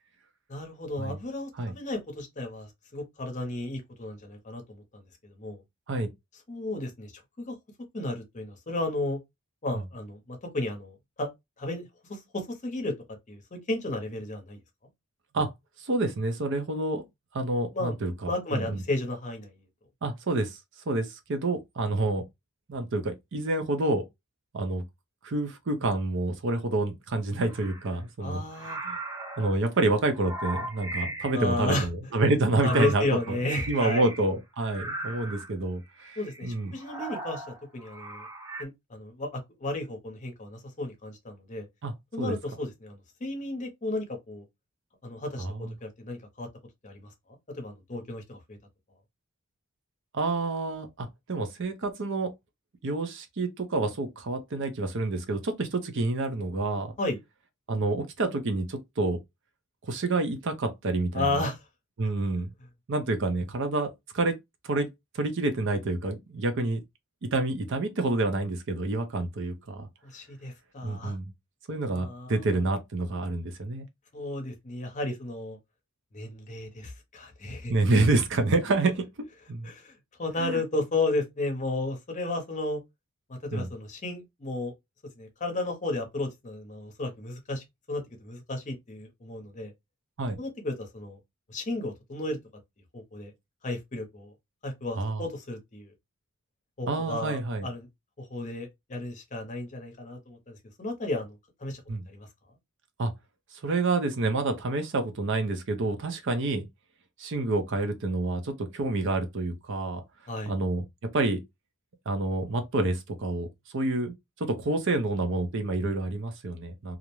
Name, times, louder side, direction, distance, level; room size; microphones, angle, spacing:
voice 1, 0.5-5.6 6.5-7.1 7.4-7.6 7.9-9.2 9.6-11.3 11.6-12.9 13.3-14.6 17.7-18.0 18.3-19.5 28.2-28.8 31.3-31.9 32.6-34.1 36.2-38.3 38.6-41.7 42.1-44.4 45.0-46.5 46.8-47.1 47.6-48.6 57.0-57.2 61.1-61.6 70.0-71.2 71.9-72.4 74.1-75.6 76.1-77.7 79.6-79.9 80.2-82.8 83.3-84.7 85.2-89.7 90.4-91.2 91.5-92.4 92.9-93.3 93.6-94.3 94.6-95.9 96.8-97.9 98.2-101.8 102.1-102.3 110.3-110.5, left 2 dB, 35° left, 0.7 m, -33 dB
voice 2, 15.8-17.0 17.3-18.8 20.0-20.6 20.9-22.3 22.7-24.0 24.5-24.8 25.2-29.0 29.4-33.4 33.7-35.8 36.4-36.7 41.8-42.4 45.4-45.7 50.1-52.3 52.8-56.9 57.7-59.2 59.9-61.5 62.0-62.5 62.9-64.3 64.6-64.9 65.1-66.8 67.2-69.9 70.8-71.3 71.7-73.8 77.7-79.0 79.5-79.7 80.4-80.6 83.5-83.7 90.2-90.4 95.0-95.2 96.9-97.7 101.9-102.0 103.0-103.1 103.6-106.7 107.2-110.0 110.5-110.9 111.1-111.4 112.1-113.5 113.7-117.0, right 2 dB, 60° right, 0.6 m, -28 dB
sound 1, 27.4-27.9 28.6-31.4 32.2-34.3 34.6-35.5 36.0-38.6, right 2 dB, 15° right, 0.4 m, -38 dB
2.4 x 2.0 x 3.0 m
head